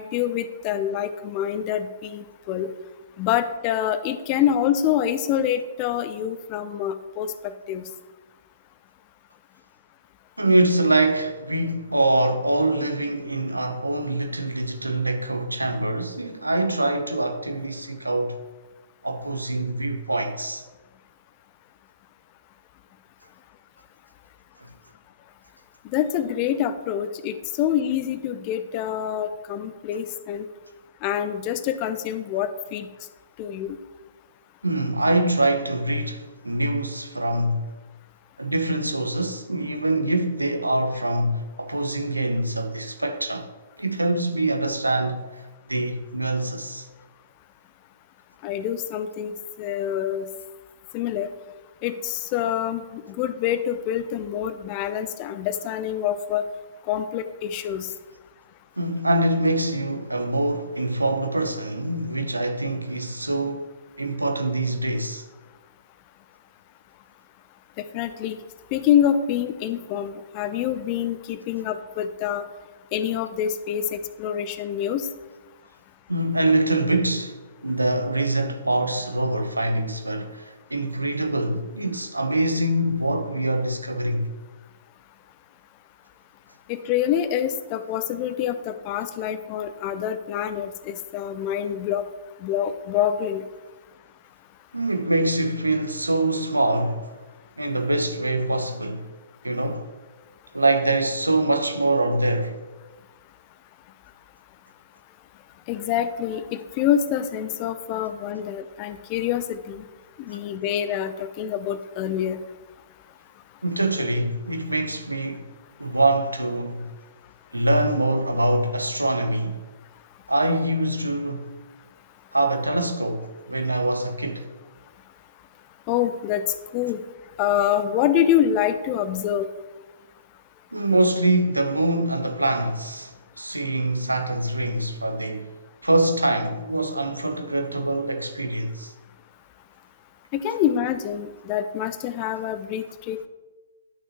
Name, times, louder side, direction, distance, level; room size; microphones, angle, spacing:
voice 1, 0.0-2.7 3.2-7.8 25.9-30.5 31.0-32.9 33.4-33.8 48.4-49.3 49.6-50.3 50.9-51.3 51.8-56.4 56.9-57.9 67.9-68.4 68.7-72.4 72.9-75.1 86.7-92.1 92.4-93.4 105.7-109.8 110.2-112.4 125.9-126.4 126.7-127.0 127.4-129.5 140.3-143.3, left 10 dB, 35° left, 0.6 m, -26 dB
voice 2, 10.4-18.4 19.0-20.6 34.6-37.7 38.4-43.5 43.8-45.4 45.7-46.9 58.8-63.7 64.0-65.3 76.1-84.3 94.7-97.1 97.6-99.1 99.4-99.9 100.5-102.6 113.6-115.5 115.8-116.9 117.5-119.6 120.3-121.5 122.3-124.5 130.7-135.5 135.8-138.9, right 1 dB, 90° right, 0.8 m, -24 dB
11.5 x 6.2 x 3.0 m
figure-of-eight pair, 120°, 0 cm